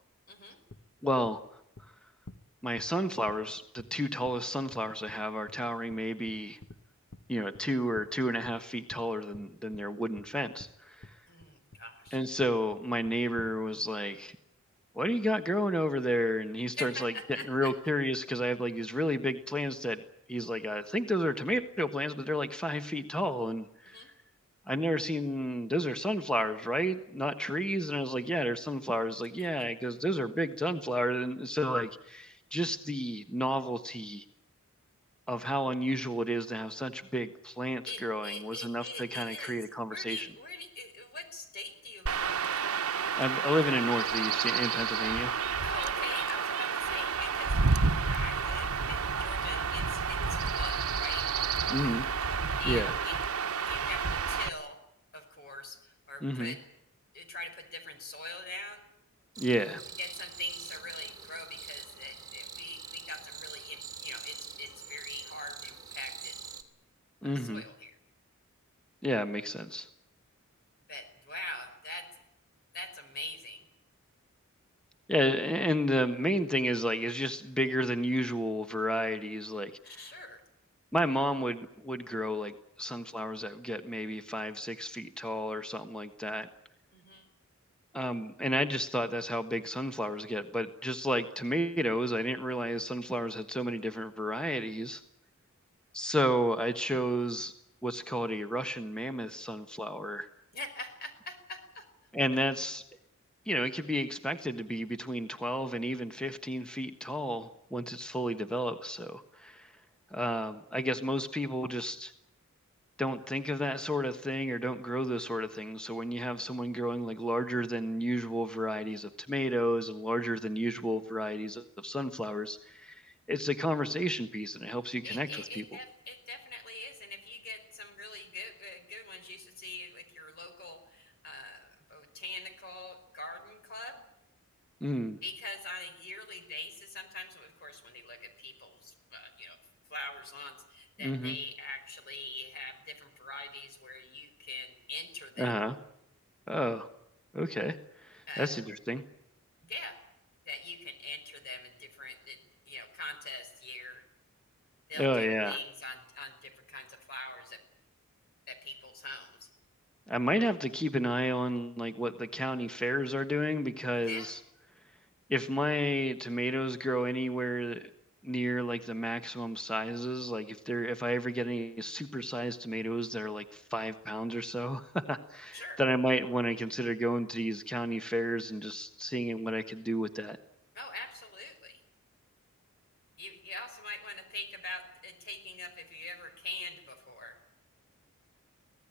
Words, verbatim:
Hmm. Well, my sunflowers, the two tallest sunflowers I have, are towering maybe, you know, two or two and a half feet taller than than their wooden fence. Mm, gosh. And so my neighbor was like, "What do you got growing over there?" And he starts like getting real curious because I have like these really big plants that he's like, "I think those are tomato plants, but they're like five feet tall." And Hmm. I've never seen those are sunflowers, right? Not trees. And I was like, "Yeah, they're sunflowers." Like, yeah, because those are big sunflowers. And so like just the novelty of how unusual it is to have such big plants It, growing it, was it, enough to it kind of create a is. Where do you, conversation. where do you, what state do you live in? I'm, I live in the Northeast in Pennsylvania. Oh, okay. I was about to say because where I live in Georgia, it's it's flooded, right? Hmm. And Yeah. it you have to till, of course, or put Hmm. you try to put different soil down Yeah. to get some things to really grow because it, it, we we got some really in, you know it's it's very hard impacted uh, Hmm. soil here. Yeah, it makes sense. But wow, that's that's amazing. Yeah, and the main thing is like it's just bigger than usual varieties. Like Sure. my mom would would grow like sunflowers that would get maybe five, six feet tall or something like that. Hmm. Um, and I just thought that's how big sunflowers get. But just like tomatoes, I didn't realize sunflowers had so many different varieties. So I chose what's called a Russian mammoth sunflower, and that's, you know, it could be expected to be between twelve and even fifteen feet tall once it's fully developed. So um, I guess most people just don't think of that sort of thing or don't grow those sort of things. So when you have someone growing like larger than usual varieties of tomatoes and larger than usual varieties of of sunflowers, it's a conversation piece and it helps you It connect it with it, people. def, it definitely is, and if you get some really good uh, good ones, you should see with your local uh, botanical garden club Mm. because on a yearly basis, sometimes, of course, when they look at people's uh, you know flowers lawns, that Mhm. they actually have different varieties where you can enter them. Uh-huh. Oh, okay. That's Uh, interesting. yeah, that you can enter them in different uh, you know contests here. They'll Oh do yeah. things on on different kinds of flowers at at people's homes. I might have to keep an eye on like what the county fairs are doing Yeah. because if my tomatoes grow anywhere near like the maximum sizes, like if they're if I ever get any supersized tomatoes that are like five pounds or so, Sure. then I might want to consider going to these county fairs and just seeing what I could do with that. Oh, absolutely. You you also might want to think about uh, taking up if you ever canned before.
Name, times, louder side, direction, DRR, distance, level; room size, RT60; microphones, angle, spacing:
voice 1, 0.3-0.6 11.3-12.2 16.7-17.7 23.9-24.1 29.4-29.6 37.9-39.6 39.9-42.4 45.6-51.3 52.6-53.2 53.7-54.8 55.1-56.6 57.1-58.8 60.0-66.4 67.2-67.9 70.9-72.1 72.7-73.7 79.8-80.4 86.9-87.2 100.5-101.9 125.0-134.0 135.2-139.6 139.9-145.5 148.3-148.5 149.6-150.0 150.4-152.4 152.7-154.0 154.9-157.6 158.5-159.5 164.0-164.3 175.5-175.8 180.7-181.8 183.2-187.4, left 2 dB, 45° left, 7 dB, 5.1 m, -42 dB
sound 1, 0.7-0.8 1.2-1.3 1.8-1.9 2.3-2.4 2.8-2.9 3.3-3.4 3.8-3.9 4.3-4.4 4.7-4.8 5.1-5.2 5.5-5.6 5.9-6.0 6.3-6.8 7.1-7.2 7.5-7.6 8.0-8.1 8.5-8.6 8.9-9.0 9.3-9.4 9.7-9.8 10.2-10.3 10.6-10.7 11.0-11.2 11.4-11.8 12.1-12.2 12.4-12.8 13.1-13.5, left 2 dB, 70° left, 1.4 m, -49 dB
voice 2, 1.0-1.4 2.6-6.6 7.3-11.2 12.1-14.4 14.9-20.0 20.3-24.1 24.7-34.2 35.3-40.3 43.1-45.3 51.7-52.1 52.6-52.9 56.2-56.5 59.4-59.8 67.2-67.6 69.0-69.9 75.1-80.1 80.9-86.5 87.9-95.0 95.9-97.5 97.8-100.3 102.1-102.8 103.5-109.7 110.1-112.1 113.0-125.6 134.8-135.2 141.0-141.4 145.4-145.8 146.5-146.9 147.3-147.8 148.0-149.0 155.0-155.6 160.1-164.4 165.3-167.9 168.2-180.4, equal, 5° left, 8 dB, 1.3 m, -32 dB
Chirp tweet / Wind / Stream, 42.1-54.5, right 5 dB, 80° right, 1.0 m, -30 dB
sound 2, 59.3-66.6, right 6 dB, 15° right, 2.7 m, -45 dB
24.5 x 17.5 x 9.0 m, 0.80 s
head